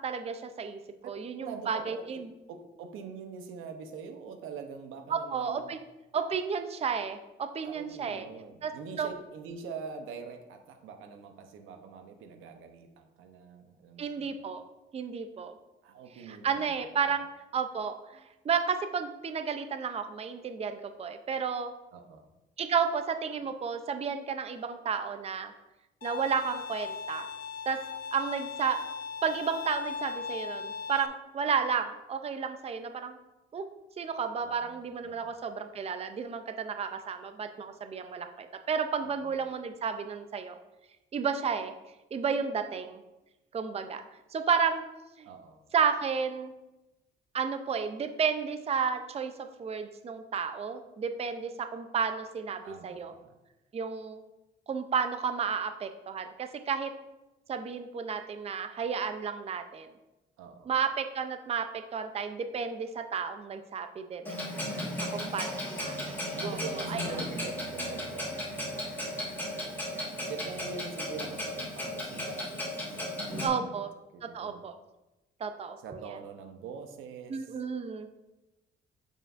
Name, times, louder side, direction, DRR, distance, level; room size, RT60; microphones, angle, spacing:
voice 1, 0.0-0.8 1.1-2.3 5.1-5.8 6.1-8.3 8.6-8.7 9.0-9.1 14.0-14.6 14.9-15.5 16.3-17.3 17.5-21.7 22.6-25.5 26.0-27.3 27.7-27.8 28.1-28.8 29.2-33.2 33.5-33.6 34.0-40.6 41.1-41.7 42.1-43.0 43.5-44.0 44.3-44.8 45.2-45.3 45.7-46.5 47.3-49.3 49.6-53.1 53.7-54.2 54.7-56.9 57.5-59.9 60.7-64.4 65.1-66.2 66.4-66.6 66.9-67.0 73.4-73.9 74.3-74.7 75.4-75.8 77.3-78.1, right 6 dB, 30° right, 8 dB, 0.5 m, -32 dB
voice 2, 1.4-2.2 2.5-5.8 7.6-14.4 15.8-17.2 21.9-22.3 34.4-34.8 35.0-35.4 39.0-39.3 45.2-45.6 52.6-53.4 60.4-60.7 65.0-65.7 66.3-68.4 70.2-73.8 74.1-74.7 75.8-77.5, right 5 dB, 90° right, 7 dB, 0.7 m, -44 dB
Bowed string instrument, 26.0-31.1, left 5 dB, 50° left, 0.6 m, -38 dB
Clock, 64.3-73.5, left 1 dB, 10° left, 2.0 m, -35 dB
7.5 x 5.0 x 2.5 m, 1.0 s
cardioid pair, 90°, 20 cm